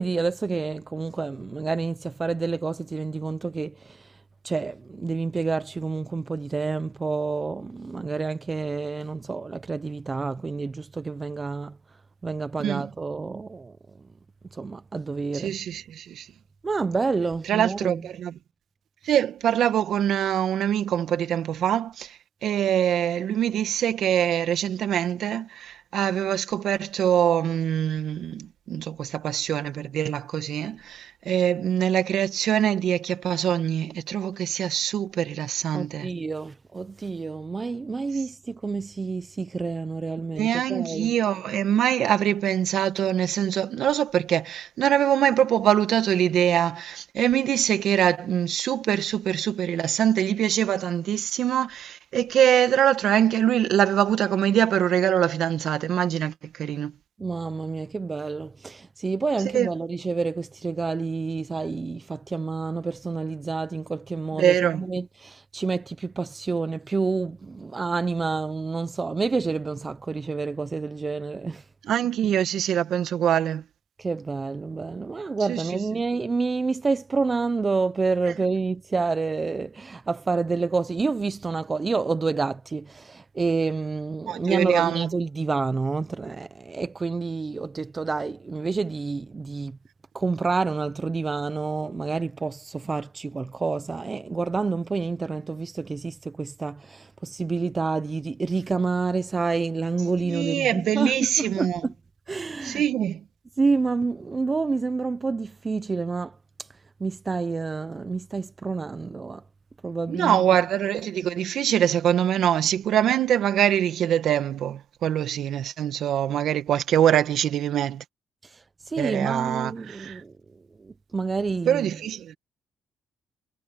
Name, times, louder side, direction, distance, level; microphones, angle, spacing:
voice 1, 0.0-4.1 4.4-11.8 12.2-13.7 14.5-15.5 16.6-18.0 35.7-41.1 57.2-71.6 74.0-89.8 90.1-101.9 102.3-102.8 103.6-106.4 107.0-109.4 109.8-110.4 118.4-120.3 120.8-121.9, right 4 dB, 30° right, 0.8 m, -28 dB
voice 2, 15.3-16.3 17.5-18.4 19.0-36.1 40.4-56.9 59.5-59.7 64.4-64.8 71.8-73.6 75.5-75.6 84.3-85.1 100.2-101.8 102.6-103.2 110.1-118.0 119.0-120.2 121.7-122.3, right 10 dB, 75° right, 1.9 m, -24 dB
cardioid pair, 90°, 0 cm